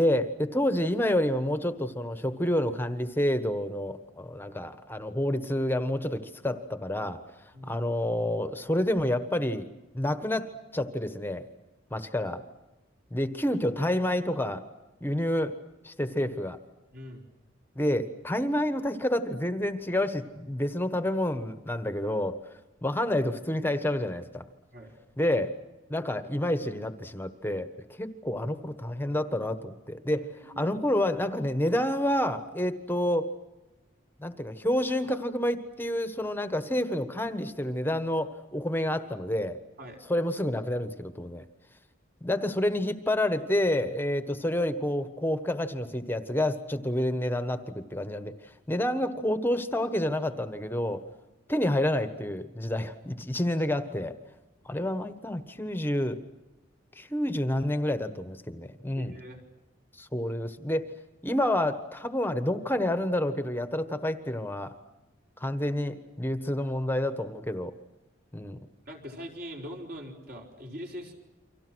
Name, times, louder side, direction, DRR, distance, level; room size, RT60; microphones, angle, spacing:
voice 1, 0.0-7.2 7.6-9.6 9.9-11.4 11.9-12.4 13.1-14.6 15.0-15.5 15.8-16.6 17.7-22.4 22.8-24.4 25.2-25.5 25.9-27.7 28.0-33.3 34.2-39.6 40.1-41.4 42.2-51.0 51.5-54.1 54.6-56.2 57.0-59.2 59.9-60.8 61.2-64.7 65.4-67.7 68.3-68.6, left 1 dB, 10° left, 10 dB, 1.3 m, -29 dB
voice 2, 16.9-17.2 24.7-25.0 30.2-30.3 30.5-30.8 39.8-40.0 58.9-59.4 68.9-71.1, equal, 50° right, 1 dB, 5.2 m, -42 dB
30.0 x 25.0 x 6.3 m, 1.0 s
head